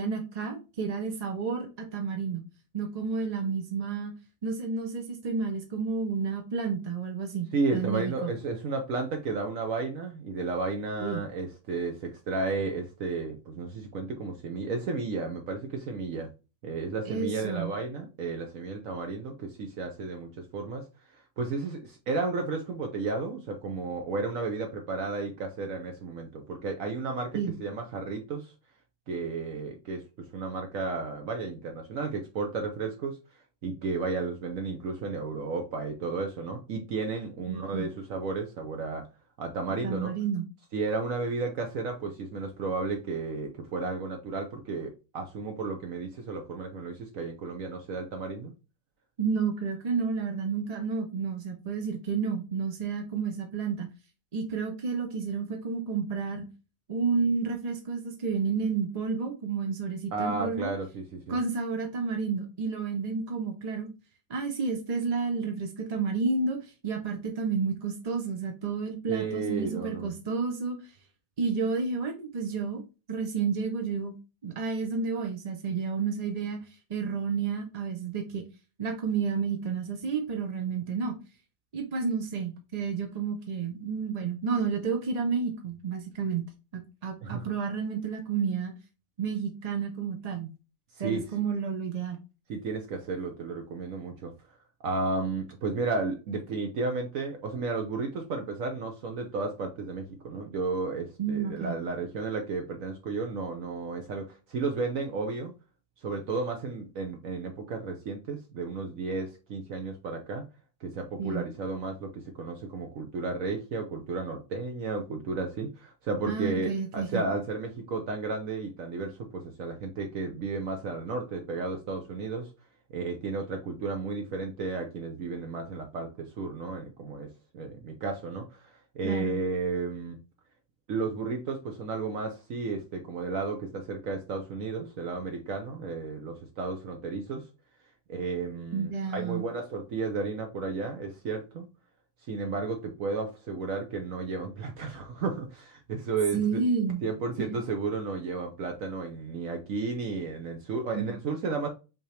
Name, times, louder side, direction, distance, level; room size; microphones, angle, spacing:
voice 1, 0.0-2.4 2.7-4.1 4.4-8.3 11.0-11.2 17.1-17.7 27.3-27.5 37.5-37.9 39.8-40.4 49.2-53.9 54.3-56.5 56.9-60.7 61.3-63.9 64.3-70.8 71.4-72.8 73.1-74.1 74.4-76.6 76.9-78.4 78.8-81.1 81.7-86.5 86.7-88.7 89.2-90.5 91.0-92.2 101.2-101.7 111.2-111.5 116.3-117.2 129.0-129.4 138.7-139.4 146.3-147.0 147.4-147.6 150.9-151.1, right 5 dB, 40° right, 0.6 m, -30 dB
voice 2, 7.5-16.3 16.6-28.5 29.1-33.2 33.6-39.1 39.4-40.1 40.7-48.5 60.1-61.4 69.1-70.1 87.2-87.4 91.0-91.3 92.5-94.6 94.8-105.5 106.0-110.5 110.8-122.5 122.9-130.2 130.9-137.5 138.1-141.7 142.3-146.6 147.0-151.7, right 4 dB, 65° right, 1.2 m, -33 dB
5.7 x 2.9 x 3.2 m
omnidirectional pair, 1.5 m